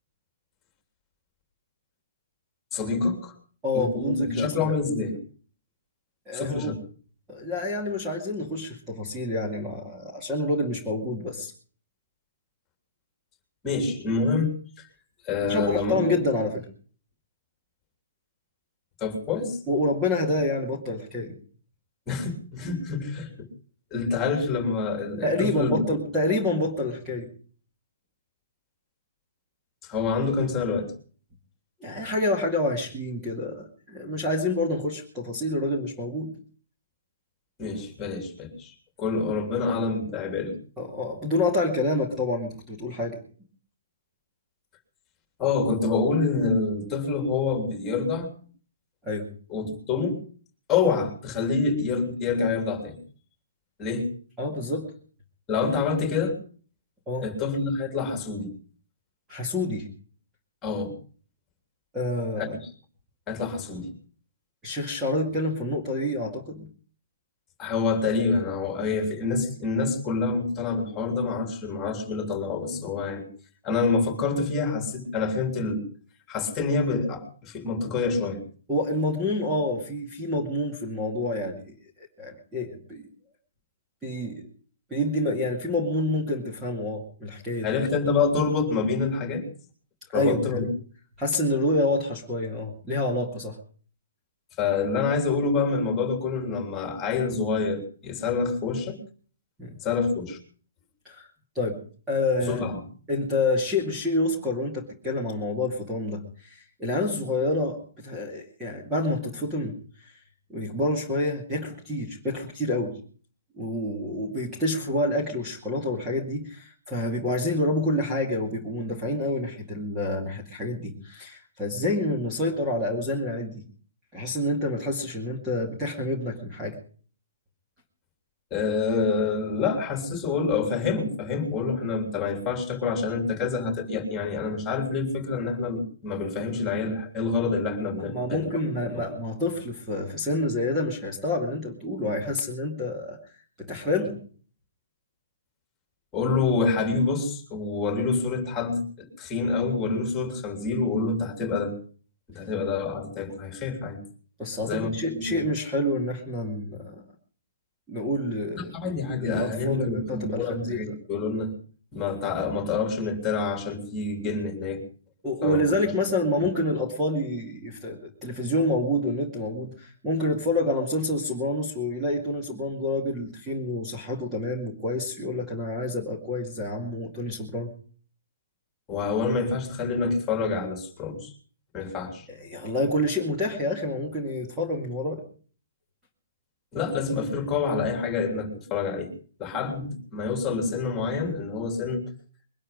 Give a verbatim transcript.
صديقك؟ اه م- بموتوسيكل شكله عامل اسباني. ازاي؟ آه، صفر هو شكل. لا يعني مش عايزين نخش في تفاصيل يعني ما... عشان الراجل مش موجود بس. ماشي، المهم. شاب آه لما محترم جه. جدا على فكرة. طب كويس. و- وربنا هداه يعني بطل الحكاية دي. انت عارف لما ال- تقريبا الطفل. بطل تقريبا بطل الحكاية دي. هو عنده كام سنة دلوقتي؟ يعني حاجة وحاجة وعشرين كده. مش عايزين برضه نخش في تفاصيل الراجل مش موجود. ماشي، بلاش بلاش، كل ربنا أعلم بعباده. اه آه، بدون قطع كلامك طبعا انت كنت بتقول حاجة. اه، كنت بقول إن الطفل وهو بيرضع ايوه. وتقطمه، اوعى تخليه ير- يرجع يرضع تاني. ليه؟ اه بالظبط. لو انت عملت كده اه الطفل ده هيطلع حسودي. حسودي. اه، آه هيطلع حسودي. الشيخ الشعراوي اتكلم في النقطة دي اعتقد. هو تقريبا هو هي في الناس الناس كلها مقتنعة بالحوار ده، معرفش معرفش مين اللي طلعه، بس هو يعني انا لما فكرت فيها حسيت انا فهمت ال... حسيت ان هي ب... في منطقية شوية. هو المضمون اه في في مضمون في الموضوع يعني. يعني ايه بي بي- بيدي م- يعني في مضمون ممكن تفهمه اه من الحكاية دي. عرفت انت بقى تربط ما بين الحاجات، ربطت ايوه ما ايوه. بين. حاسس ان الرؤية واضحة شوية اه ليها علاقة صح. فاللي انا عايز اقوله بقى من الموضوع ده كله، إن لما عيل صغير يصرخ في وشك، مم. صرخ في وشه طيب بصوت آه عالي. انت الشيء بالشيء يذكر وانت بتتكلم عن موضوع الفطام ده. العيال الصغيرة بتاع يعني بعد ما بتتفطم ويكبروا شوية بياكلوا كتير بياكلوا كتير قوي. و- وبيكتشفوا بقى الأكل والشوكولاتة والحاجات دي. فبيبقوا عايزين يجربوا كل حاجة وبيبقوا مندفعين قوي ناحية ال- ناحية الحاجات دي. فازاي نسيطر على أوزان العيال دي بحيث إن أنت ما تحسش إن أنت بتحرم ابنك من حاجة. أه لا، حسسه، قول او فهمه فهمه قول له احنا انت ما ينفعش تاكل عشان انت كذا هت... يعني انا مش عارف ليه الفكره ان احنا ما بنفهمش العيال ايه الغرض اللي احنا ما بناكل ممكن ما, ما, ما طفل في, في سن زي ده مش هيستوعب اللي أنت بتقوله هيحس إن أنت بتحرمه. قول له يا حبيبي بص، ووري له صوره حد تخين قوي، ووري له صوره خنزير وقول له انت هتبقى ده، انت هتبقى ده لو قعدت تاكل، هيخاف عادي. بس زي ما أعتقد شيء شيء مش حلو إن إحنا ن- نقول عادي عادي، للأطفال إن هيفضل أنت هتبقى يفهمونا الخنزير الحاجات، ده. يقولوا لنا ما تع... ما تقربش من الترعه عشان في جن هناك. و- فما ولذلك تخش. مثلا ما ممكن الأطفال ي- يفت... التلفزيون موجود والنت موجود. ممكن يتفرج على مسلسل السوبرانوس ويلاقي توني سوبرانو ده راجل تخين وصحته تمام وكويس يقول لك أنا عايز أبقى كويس زي عمه توني سوبرانو. وأول ما ينفعش تخلي ابنك يتفرج على السوبرانوس، ما ينفعش. يا الله كل شيء متاح يا أخي ما ممكن يتفرج من ورايا. لا، لازم يبقى في رقابة على أي حاجة ابنك بيتفرج عليها لحد ما يوصل لسن معين، إن هو سن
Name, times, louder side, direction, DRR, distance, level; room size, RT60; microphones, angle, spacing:
voice 1, 2.7-3.3 3.7-5.2 6.3-6.8 13.6-14.9 15.2-16.3 19.0-19.6 22.1-23.5 23.9-25.8 29.8-30.9 37.6-40.6 45.4-48.3 49.5-50.2 50.7-53.0 53.8-54.1 55.5-56.4 57.2-58.5 60.6-60.9 62.4-62.7 63.3-63.9 67.6-73.3 73.6-75.8 76.3-78.4 87.6-89.5 90.1-90.7 94.6-99.0 99.8-100.4 102.5-102.8 128.5-138.6 138.9-139.1 146.1-151.7 152.3-154.0 154.6-155.4 158.6-161.5 161.9-164.8 165.4-165.7 166.4-166.5 178.9-181.3 181.7-182.3 186.7-189.1 189.4-192.0, left 4 dB, 10° left, 6 dB, 3.2 m, -27 dB
voice 2, 3.6-4.7 6.3-6.7 7.3-11.5 15.5-16.6 19.7-21.3 25.2-27.3 31.8-36.3 40.8-43.2 49.0-49.3 54.4-54.9 57.1-57.3 59.3-59.9 61.9-62.6 64.6-66.7 78.7-81.7 82.2-83.0 84.0-84.5 84.9-87.7 90.1-90.7 91.2-93.6 99.6-99.8 101.0-101.3 101.5-102.7 103.1-110.2 110.5-113.0 113.6-123.6 124.1-126.8 138.0-143.2 143.6-144.2 154.4-157.0 157.9-160.9 165.2-177.7 182.3-185.2, left 1 dB, 5° right, 0 dB, 2.3 m, -28 dB
22.5 x 12.0 x 5.3 m, 0.42 s
hypercardioid pair, 180°, 0 cm